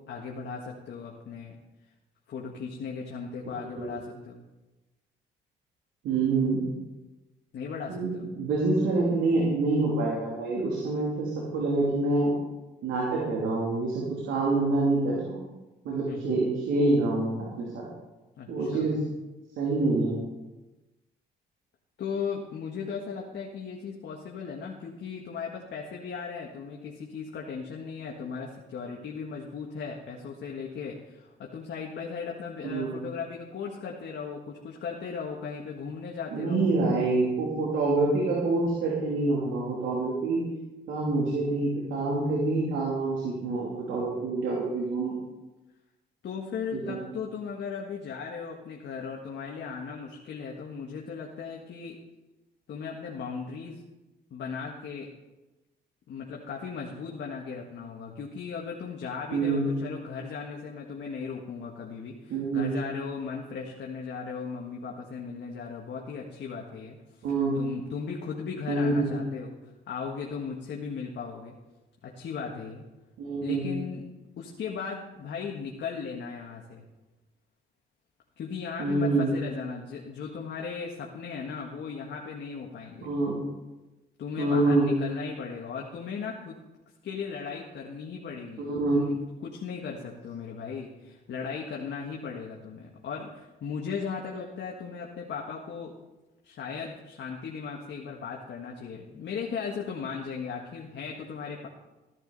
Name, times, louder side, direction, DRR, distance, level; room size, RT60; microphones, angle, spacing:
voice 1, 0.0-1.6 2.3-4.4 7.5-8.3 16.1-16.4 18.4-19.0 22.0-36.7 46.2-52.0 52.7-53.8 54.3-55.1 56.1-67.2 67.6-69.6 69.9-71.5 72.0-72.8 73.4-74.0 74.4-76.8 78.4-83.1 84.2-86.5 87.0-95.9 96.4-101.7, left 5 dB, 65° left, -1 dB, 1.7 m, -37 dB
voice 2, 3.5-3.9 6.0-6.6 7.9-12.3 12.8-15.4 15.8-17.9 18.5-19.0 19.6-20.3 32.6-33.0 36.3-40.4 40.9-45.1 46.7-47.0 59.3-59.7 62.3-62.7 67.2-67.5 68.7-69.1 73.2-73.7 78.8-79.3 83.0-83.4 84.4-84.9 88.6-89.0, right 3 dB, 90° right, -4 dB, 3.0 m, -26 dB
15.0 x 11.0 x 4.1 m, 1.1 s
cardioid pair, 90°, 20 cm